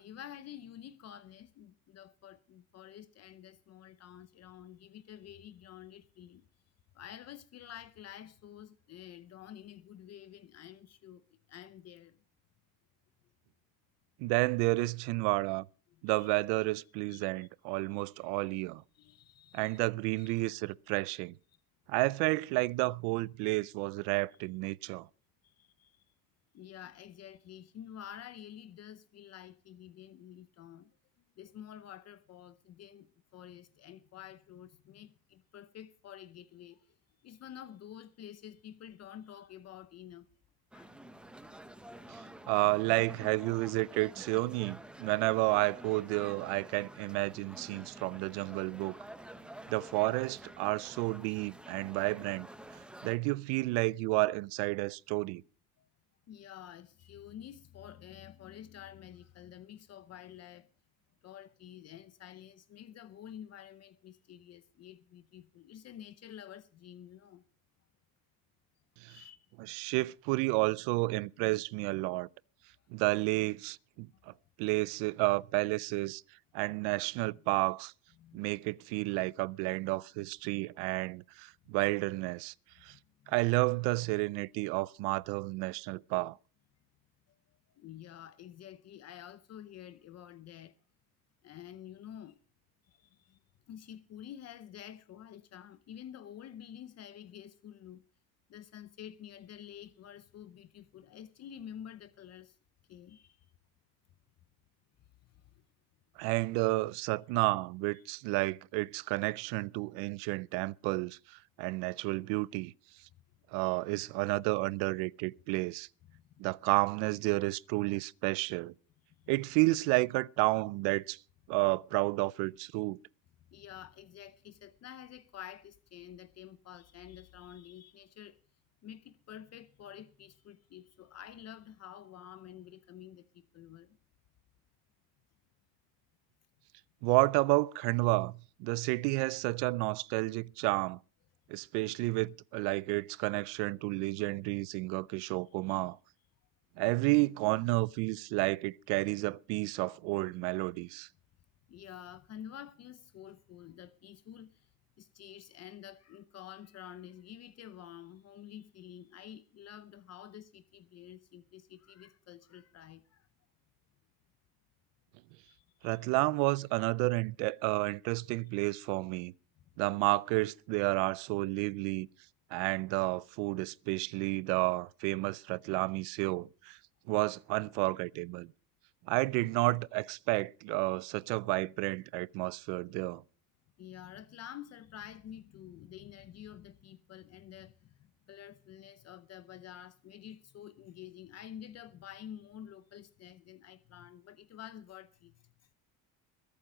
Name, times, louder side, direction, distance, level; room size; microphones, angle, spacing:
voice 1, 0.0-6.5 6.9-12.2 15.9-16.3 17.0-17.5 17.8-18.0 18.9-19.8 20.1-20.4 21.5-21.6 25.4-26.1 26.5-30.9 31.4-40.3 40.7-41.0 47.8-47.9 55.8-55.9 56.3-60.7 61.2-67.4 69.1-69.5 69.8-69.9 72.8-72.9 74.1-74.2 78.2-78.5 82.8-83.3 87.3-90.8 91.4-92.4 92.8-93.4 93.7-98.0 98.5-102.6 102.9-103.4 105.3-105.6 107.9-108.0 113.6-113.8 116.1-116.4 123.5-128.4 128.8-134.0 142.6-142.7 145.6-145.8 151.7-163.3 165.4-166.1 170.8-170.9 183.8-195.7, left 10 dB, 40° left, 0.7 m, -50 dB
voice 2, 14.2-15.6 16.0-18.8 19.5-21.4 21.9-25.1 42.1-42.2 42.5-49.0 49.7-52.5 53.0-55.4 69.0-69.2 69.6-72.3 72.9-74.3 74.6-76.2 76.5-77.9 78.3-82.5 82.8-82.9 83.3-86.4 106.2-112.7 113.5-115.9 116.4-118.7 119.3-121.2 121.5-123.0 137.0-141.0 141.5-146.0 146.8-151.1 165.8-169.3 169.8-172.1 172.5-176.8 177.1-178.5 179.1-183.2, right 23 dB, 90° right, 0.6 m, -31 dB
sound 1, 40.7-53.2, right 1 dB, 5° right, 0.8 m, -50 dB
21.5 x 8.7 x 5.0 m
cardioid pair, 145°, 40 cm